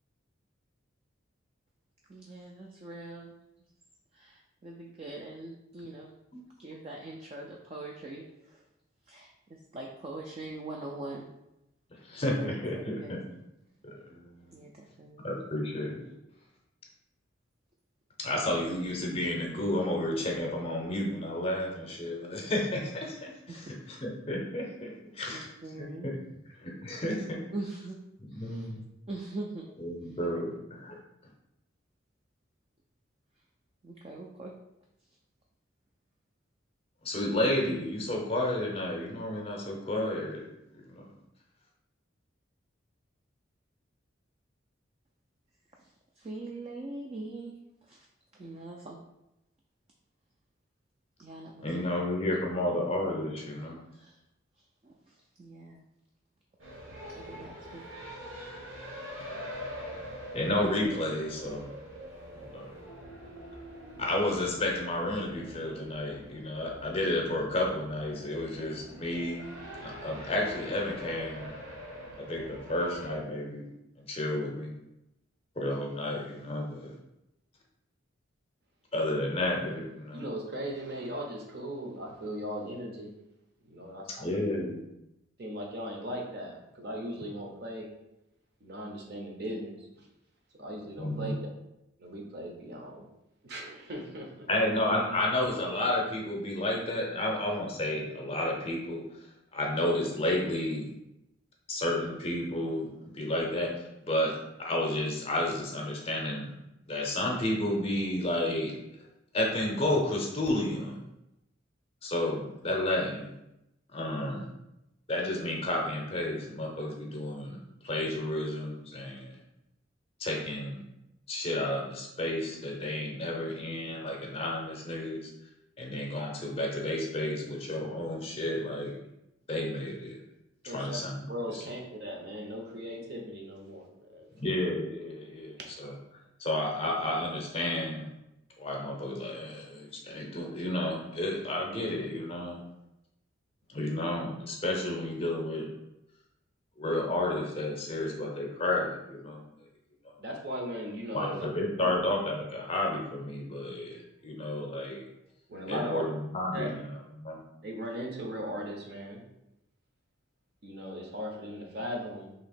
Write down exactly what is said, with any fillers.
Yeah, that's real. It's really good, and you know, give that intro to poetry. It's like poetry one oh one. Very good. Yeah, definitely. I appreciate it. I saw you used to be in the goo. I'm over here checking if I'm on mute when I laugh and shit. Very. Bro. Okay, okay. Sweet lady, you so quiet at night. You normally not so quiet. You know. Sweet lady. You know that song? Yeah, I know that And you song. know, we hear from all the artists, you know. Yeah, I did that too. And no replays, so you know. I was expecting my room to be filled tonight. You know, I, I did it for a couple of nights. It was just me. Um, actually, Evan came. I think the first night maybe and chilled with me for the whole night. You know, but other than that, it, you know, You know what's crazy, man? Y'all just cool. I feel y'all's energy. You know, I, I yeah, seem like y'all ain't like that because I usually won't play. You know, I understand the business, so I usually don't play mm-hmm. that. The replays be on. I know. I, I noticed a lot of people be like that. I, I won't say a lot of people. I noticed lately certain people be like that, but I was just I was just understanding that some people be like effing go Crustolium. So that Latin, um, that just mean copy and paste. Motherfuckers be doing plagiarisms and taking shit out of a space that they ain't never in, like anonymous niggas, and then going to back to their space with your own shit, like they made it, trying to sound like world came to that, man. No creativity no more, man. Yeah, yeah, yeah. So, so I I, I understand why motherfuckers like eh, ain't doing. You know, it, I get it. You know, you know, especially when you're dealing with real artists that serious about their craft. You know, like, you know. That's why when you know, like, it started off as like a hobby for me, but you know, like when a lot it's of more than a hobby now. You know? They run into real artists, man. You know, it's hard for them to fathom them.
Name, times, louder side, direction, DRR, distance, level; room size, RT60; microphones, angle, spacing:
voice 1, 2.1-3.3 4.1-6.1 6.6-8.6 9.1-11.3 12.4-13.2 14.5-15.3 23.5-23.7 25.3-26.1 27.5-28.0 28.3-28.7 29.1-29.7 33.8-34.5 45.8-45.9 46.2-47.5 47.9-48.0 48.3-49.0 51.2-52.0 53.9-54.2 54.8-55.8 57.2-57.8 59.6-59.7 97.1-97.2, right 2 dB, 30° right, 0 dB, 0.3 m, -42 dB
voice 2, 12.0-13.2 14.1-14.5 15.2-16.0 18.2-25.5 25.8-26.1 26.6-27.4 28.3-28.8 29.8-31.0 37.0-40.4 40.7-41.0 51.6-53.8 60.3-61.7 62.3-62.7 64.0-69.4 69.8-71.5 72.2-73.6 74.0-74.7 75.6-76.9 78.9-80.2 84.2-84.8 91.0-91.3 94.5-100.9 101.7-103.7 104.0-106.5 106.9-108.7 109.3-111.0 112.0-113.3 113.9-114.4 115.1-117.6 117.8-119.4 120.2-120.8 121.3-125.3 125.8-128.9 129.5-130.2 130.6-131.3 131.5-131.6 134.3-135.9 136.4-138.1 138.6-142.6 143.7-145.7 146.8-149.4 150.0-150.1 151.1-155.0 155.7-156.8 157.2-157.4, left 1 dB, 30° left, -1 dB, 0.6 m, -31 dB
sound 1, 56.6-73.2, equal, 75° right, 1.1 m, -44 dB
voice 3, 80.1-83.1 83.6-84.4 85.4-87.9 88.6-90.1 90.6-91.4 92.0-93.1 93.4-94.5 130.7-131.0 131.3-134.3 150.2-151.5 151.8-151.9 155.5-156.0 156.5-156.7 157.6-159.2 160.6-162.3, equal, 50° right, 0 dB, 0.8 m, -38 dB
2.9 x 2.8 x 4.2 m, 0.88 s
head